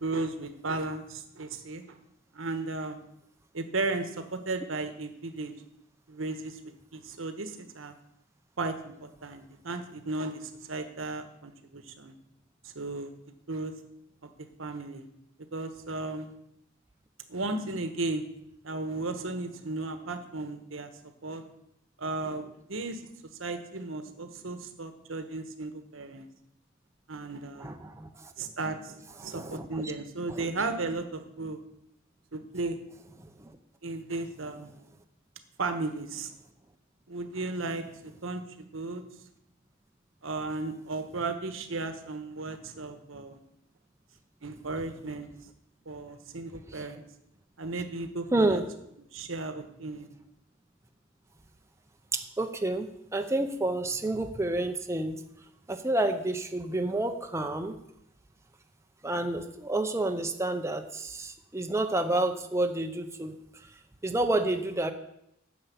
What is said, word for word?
grows with balance, they say, and um, a parent supported by a village raises with peace. So these things are quite important. You can't ignore the societal contribution to the growth of the family because um, one thing again that we also need to know apart from their support, uh, this society must also stop judging single parents and uh, start supporting them. So they have a lot of role to play in these um, families. Would you like to contribute on or probably share some words of uh, encouragement for single parents and maybe go further Hmm. to share opinion? Okay. I think for single parenting, I feel like they should be more calm and also understand that it's not about what they do to it's not what they do that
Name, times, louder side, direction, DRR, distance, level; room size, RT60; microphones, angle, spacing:
voice 1, 0.0-2.0 2.3-3.0 3.5-5.6 6.1-6.6 6.9-7.9 8.6-12.1 12.6-13.1 13.5-13.7 14.2-15.1 15.5-16.3 17.3-18.2 18.6-20.9 21.2-21.4 22.0-23.1 23.4-26.3 27.1-27.7 28.4-31.6 32.3-32.8 33.8-34.7 35.6-36.3 37.1-39.0 40.2-43.4 44.4-45.3 45.9-47.0 47.6-48.6 49.1-50.1, right 3 dB, 75° right, 7 dB, 1.2 m, -35 dB
voice 2, 27.6-28.3 29.2-29.8 30.3-30.5 33.4-33.6 46.7-46.8 48.3-48.6 52.1-55.2 55.7-57.7 59.0-63.7 64.0-64.9, right 2 dB, 15° right, 5 dB, 0.7 m, -29 dB
9.8 x 6.9 x 7.0 m, 0.81 s
head